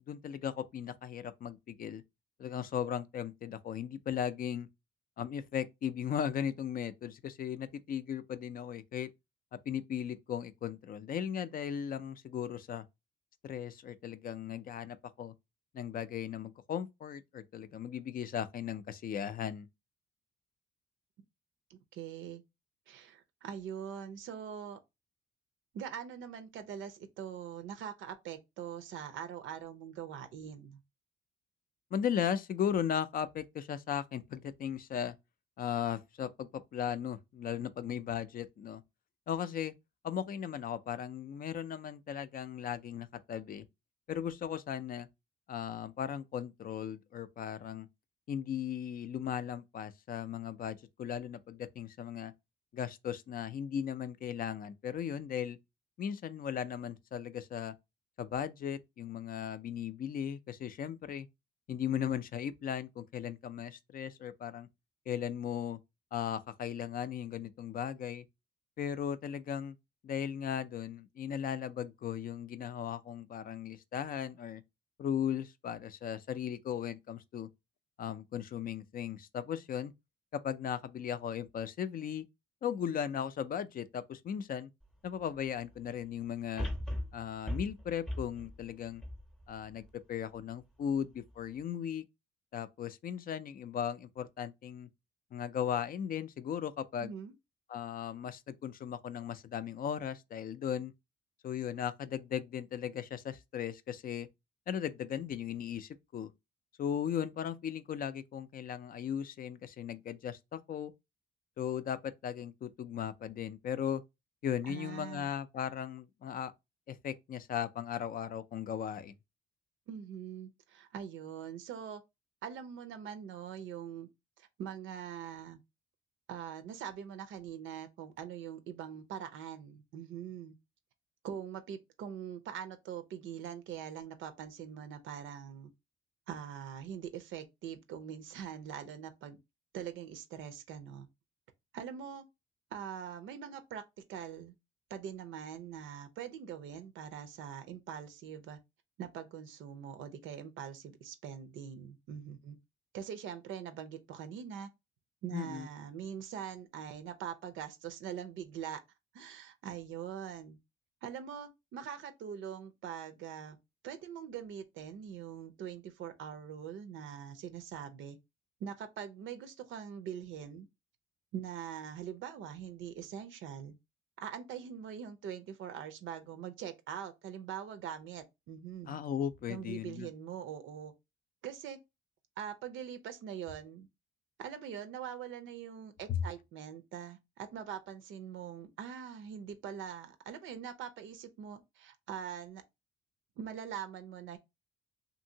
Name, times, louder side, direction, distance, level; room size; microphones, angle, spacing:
voice 1, 0.1-2.0 2.4-4.7 5.2-9.1 9.7-12.8 13.4-15.3 15.7-19.7 31.9-35.2 35.6-38.8 39.3-39.7 40.0-43.6 44.1-45.1 45.5-47.9 48.3-52.3 52.7-55.6 56.0-57.7 58.2-61.3 61.7-64.7 65.1-65.8 66.1-68.2 68.8-69.8 70.0-74.6 75.0-77.5 78.0-79.9 80.3-82.3 82.6-84.7 85.0-86.7 87.1-89.0 89.5-92.0 92.5-94.9 95.3-97.1 97.7-100.9 101.4-104.3 104.7-106.3 106.8-110.9 111.6-114.0 114.4-116.5 116.9-119.1 155.3-155.7 178.9-180.1 186.1-186.2, left 9 dB, 45° left, 0.4 m, -37 dB
voice 2, 21.7-22.4 22.9-24.8 25.7-30.8 97.0-97.3 114.6-115.3 119.9-122.0 122.4-124.1 124.4-125.6 126.3-130.6 131.2-135.7 136.3-139.4 139.7-141.1 141.7-142.2 142.7-143.8 144.1-144.5 144.9-148.6 149.0-152.6 152.9-154.7 155.2-158.8 159.1-160.6 161.0-163.6 163.8-168.2 168.6-170.7 171.3-173.7 174.2-179.0 179.5-180.9 181.4-181.8 182.4-183.9 184.4-192.6 193.4-194.4, right 8 dB, 75° right, 0.5 m, -43 dB
sound 1, 84.8-84.9 86.6-89.9 90.4-90.5, left 1 dB, 5° left, 0.7 m, -38 dB
2.7 x 2.6 x 2.6 m
cardioid pair, 90°, 20 cm